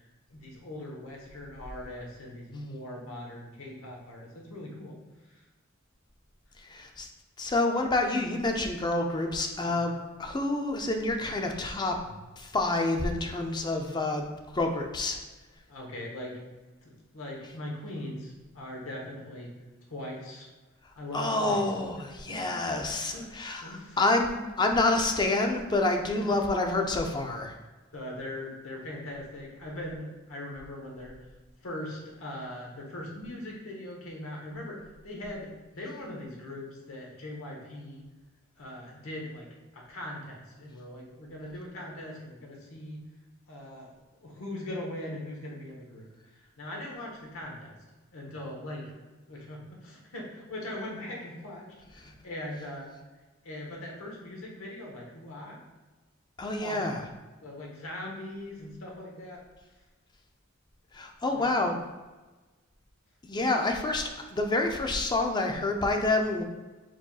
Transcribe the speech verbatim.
these older Western artists and these more modern K-pop artists. It's really cool. So what about you? You mentioned girl groups. Uh, who's in your kind of top five in terms of uh, girl groups? Okay, like like my queens are definitely Twice. I love Twice. Oh, yes. I'm I'm not a stan, but I do love what I've heard so far. Uh, they're they're fantastic. I've been I remember when their first uh their first music video came out. I remember they had they were one of these groups that J Y P uh did like a contest, and we're like we're gonna do a contest and we're gonna see uh who's gonna win and who's gonna be in the group. Now I didn't watch the contest until later, which which I went back and watched, and uh and but that first music video like Hoo Oh um, yeah. like zombies and stuff like that. Oh wow. Yeah, I first the very first song that I heard by them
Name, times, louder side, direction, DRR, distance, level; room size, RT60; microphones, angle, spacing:
voice 1, 0.3-5.0 5.3-5.4 15.7-16.4 16.8-19.5 19.9-20.5 21.0-21.6 22.0-22.6 23.1-23.3 23.6-24.0 26.3-26.4 27.9-31.2 31.6-38.0 38.6-39.5 39.7-43.0 43.5-43.9 44.2-46.1 46.6-47.7 48.1-49.0 49.3-52.9 53.4-55.6 56.6-57.0 57.4-59.4 61.3-61.5, left 1 dB, 85° left, -1 dB, 1.1 m, -40 dB
voice 2, 6.6-7.1 7.4-11.9 12.4-14.2 14.5-15.2 21.1-27.5 56.4-57.0 60.9-61.8 63.2-66.4, left 2 dB, 20° left, 3 dB, 0.4 m, -28 dB
4.6 x 4.2 x 2.3 m, 1.2 s
head